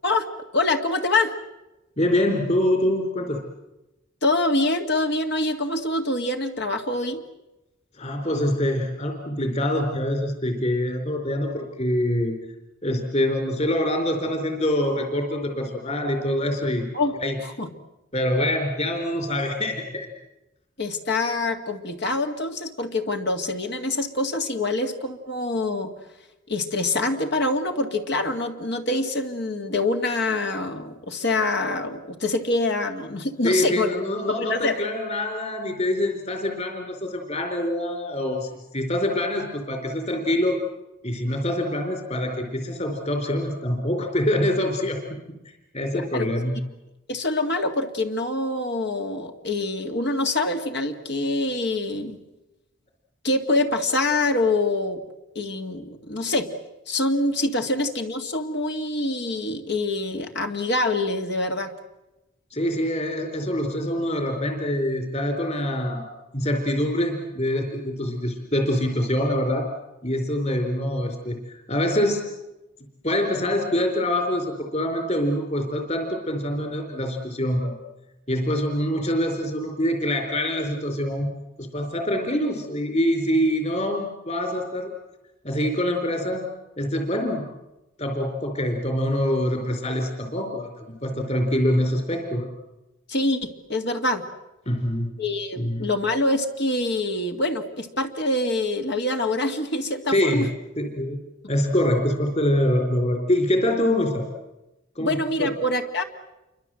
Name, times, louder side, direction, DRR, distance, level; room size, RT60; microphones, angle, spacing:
voice 1, 0.5-1.3 4.2-7.2 16.9-17.7 20.8-25.9 26.5-33.9 34.3-34.9 45.9-46.3 47.1-52.2 53.2-55.0 55.4-56.5 56.9-61.7 93.1-94.2 95.2-100.4 105.0-106.0, left 2 dB, 60° left, 5 dB, 2.2 m, -25 dB
voice 2, 2.0-3.4 7.9-12.3 12.8-16.9 17.2-17.4 18.1-20.1 33.4-40.6 41.0-45.0 45.5-46.5 62.5-66.1 66.3-69.7 70.0-72.3 73.0-77.7 78.3-81.3 81.6-84.9 85.4-86.5 86.8-87.4 88.0-92.5 94.7-95.2 95.6-95.9 100.1-100.5 100.8-101.2 101.5-104.3 104.9-105.5, left 1 dB, 35° left, 4 dB, 4.2 m, -25 dB
28.5 x 24.5 x 7.8 m, 0.97 s
head